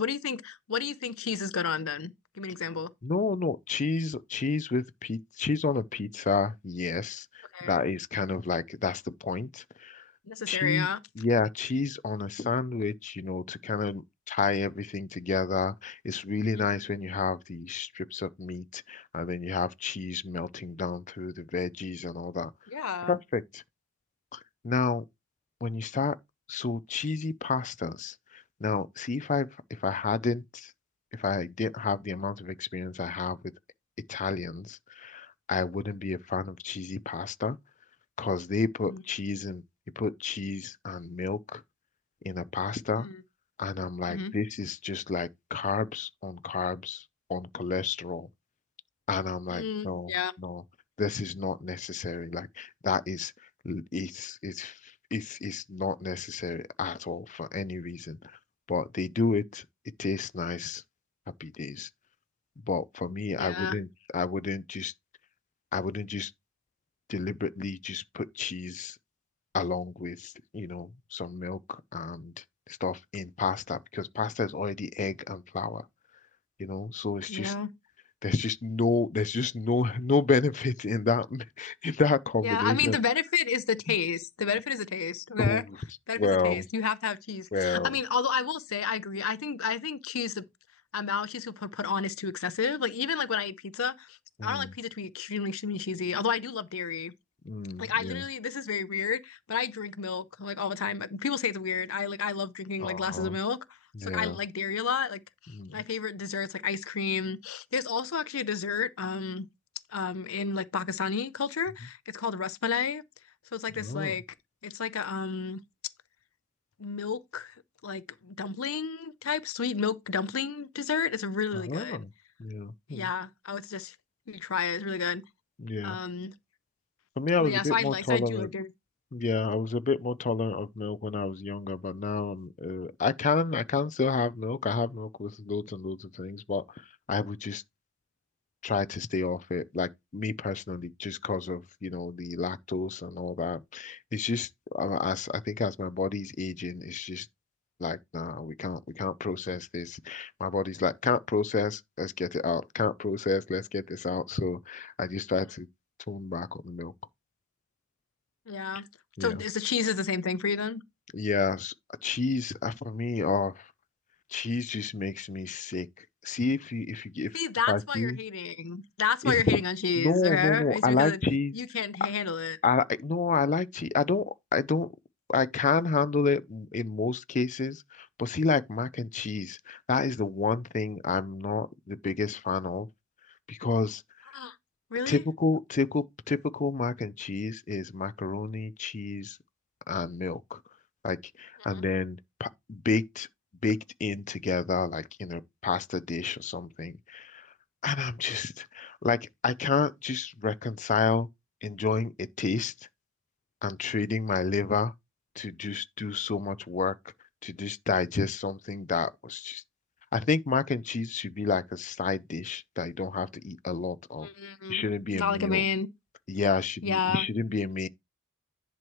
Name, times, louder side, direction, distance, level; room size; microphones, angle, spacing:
voice 1, 0.0-2.9 7.5-7.8 10.3-11.0 16.5-16.7 22.7-23.2 38.8-39.0 42.9-43.2 44.1-44.3 49.5-50.3 63.3-63.8 77.3-77.7 82.4-85.6 86.1-90.4 90.9-97.1 97.8-103.6 104.0-105.2 105.7-109.5 109.9-113.0 113.5-114.2 114.6-115.6 116.8-117.5 117.8-122.0 122.9-123.9 124.3-125.2 125.8-126.3 127.4-128.7 158.5-158.8 159.2-160.8 167.3-171.2 171.5-172.6 184.3-184.5 184.9-185.2 191.7-191.8 214.2-214.8 215.1-215.9 216.8-217.3, left 6 dB, 90° left, 0.7 m, -31 dB
voice 2, 3.0-10.0 10.5-10.9 11.2-22.5 23.1-23.6 24.3-25.0 25.6-26.1 26.5-30.7 31.1-33.4 34.1-37.6 38.2-39.6 40.0-41.6 42.2-43.1 43.6-47.0 47.3-48.3 49.1-50.1 50.4-50.6 51.0-53.3 53.6-58.2 58.7-59.6 60.0-60.8 61.4-61.9 62.7-63.9 64.1-64.9 65.7-66.3 67.1-69.0 69.5-75.8 76.6-77.5 78.2-83.0 85.4-85.6 86.2-86.6 87.5-87.9 94.4-94.7 97.4-98.2 102.8-103.4 104.0-104.4 105.5-105.8 113.8-114.1 121.7-122.1 122.4-123.1 125.6-126.0 127.2-128.5 129.1-136.6 137.1-137.6 138.6-147.3 147.8-155.7 156.1-156.9 159.2-159.4 161.1-161.7 162.0-163.7 164.3-167.4 167.7-168.2 169.2-169.6 170.0-171.5 172.6-174.9 175.3-182.9 183.5-184.0 185.1-189.4 189.9-190.6 191.0-193.3 193.6-197.5 197.8-201.3 201.6-202.7 203.6-204.9 205.4-206.9 207.4-209.6 210.1-214.3 214.7-215.6 216.3-217.9, left 4 dB, 35° left, 0.4 m, -30 dB
10.5 x 6.1 x 3.1 m
head